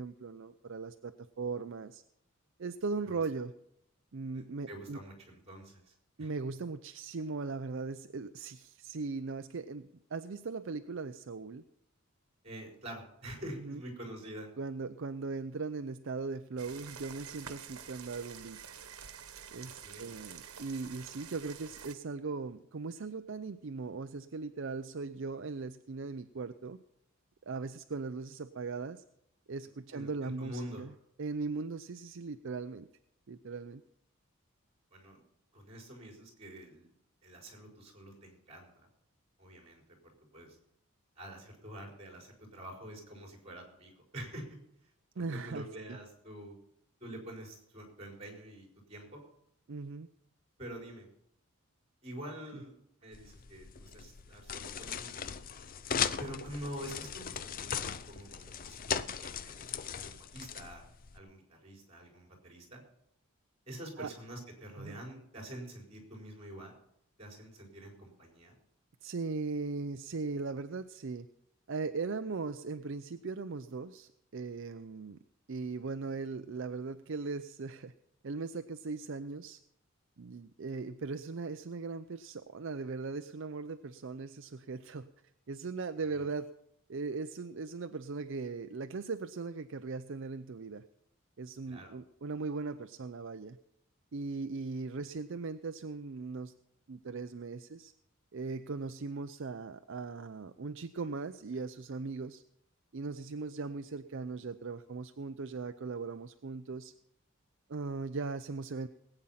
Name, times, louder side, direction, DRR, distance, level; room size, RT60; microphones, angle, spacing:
voice 1, 0.0-2.0 2.6-3.5 4.1-5.0 6.2-11.6 13.6-13.8 14.6-18.6 19.5-26.8 27.4-29.0 29.5-30.9 31.2-32.9 33.3-33.8 45.2-45.7 49.7-50.1 52.5-52.6 55.9-56.1 64.0-64.1 64.8-65.0 69.0-71.3 71.7-75.2 75.5-77.9 78.2-79.6 80.2-85.1 85.5-86.5 86.9-90.8 91.4-93.6 94.1-96.5 96.9-97.9 98.3-102.4 102.9-106.9 107.7-108.9, right 4 dB, 60° right, 9 dB, 0.5 m, -39 dB
voice 2, 4.3-6.3 12.4-14.5 19.6-20.1 29.9-30.8 34.9-35.2 35.5-36.9 37.2-38.9 39.4-40.6 41.2-44.9 45.2-46.5 47.0-49.2 50.6-51.1 52.0-55.2 56.2-60.8 61.1-62.8 63.7-66.7 67.2-68.5 86.0-86.2 91.7-91.9, right 1 dB, 30° right, 1 dB, 4.5 m, -47 dB
sound 1, 16.6-21.9, right 7 dB, 90° right, 1.2 m, -48 dB
sound 2, 53.1-61.2, left 7 dB, 40° left, 0.5 m, -38 dB
19.5 x 8.9 x 5.7 m, 0.74 s
head